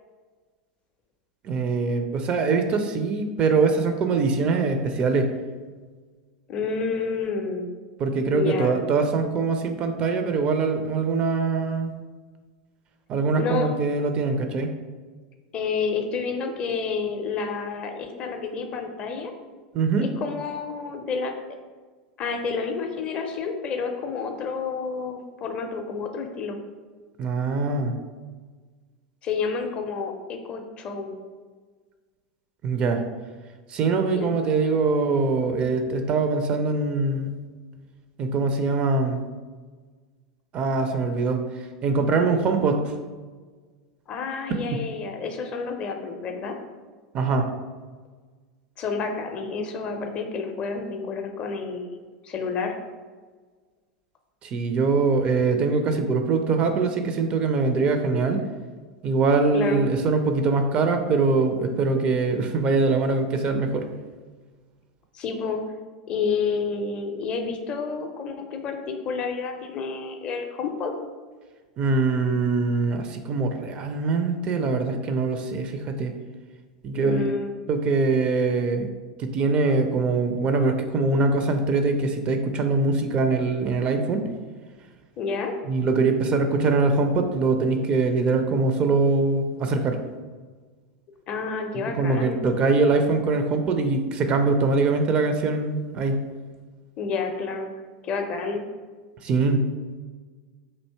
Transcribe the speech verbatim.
Eh, o sea, he visto sí, pero esas son como ediciones especiales. Mm, Porque creo que ya. todas, todas son como sin pantalla, pero igual al- algunas, algunas como No, que lo tienen, ¿cachai? eh, estoy viendo que la, esta, la que tiene pantalla, es Ujú. como de la, ah, es de la misma generación, pero es como otro formato, como otro estilo. Ah, Se llaman como Echo Show. ya. Sí, no, y como te digo, eh, te estaba pensando en, en cómo se llama. Ah, se me olvidó. En comprarme un HomePod. Ah, ya, ya, ya. Esos son los de Apple, ¿verdad? Ajá. Son bacanes. Eso, aparte de que los puedes vincular con el celular. Sí, yo eh, tengo casi puros productos Apple, así que siento que me vendría genial. Claro. Igual son un poquito más caras, pero espero que vaya de la mano con que sea el mejor. Sí, po. ¿Y, y has visto como qué particularidad tiene el HomePod? Mm, así como realmente, la verdad es que no lo sé, fíjate. Yo he Mm, visto que, que tiene como, bueno, pero es que es como una cosa entrete que si estás escuchando música en el, en el iPhone ¿ya? y lo quería empezar a escuchar en el HomePod, lo tenéis que literal como solo acercar. Ah, qué Y como que bacán. tocáis el iPhone con el HomePod y se cambia automáticamente la canción ahí. Ya, claro. Qué bacán. Sí.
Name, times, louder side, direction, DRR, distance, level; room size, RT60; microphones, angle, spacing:
voice 1, 1.4-5.3 8.0-11.9 13.1-14.7 19.7-20.1 27.2-27.9 32.6-33.0 33.7-37.4 38.2-39.2 40.5-41.4 41.8-42.9 44.7-44.8 47.1-47.5 54.4-58.4 59.0-63.9 71.8-76.1 76.8-77.3 77.7-78.9 79.2-84.2 85.7-90.0 92.0-96.2 99.2-99.7, right 3 dB, 35° right, 6 dB, 0.4 m, -23 dB
voice 2, 6.5-7.7 8.3-8.8 13.3-13.7 15.5-19.3 20.0-21.3 22.2-26.6 29.2-31.2 34.1-34.3 44.1-46.6 48.8-52.0 52.2-52.7 59.5-59.9 65.1-65.6 66.1-70.9 76.9-77.6 85.2-85.5 91.3-92.4 97.0-97.7 98.0-98.6, left 5 dB, 35° left, 4 dB, 0.5 m, -29 dB
3.1 x 2.6 x 4.4 m, 1.4 s
figure-of-eight pair, 85°, 3 cm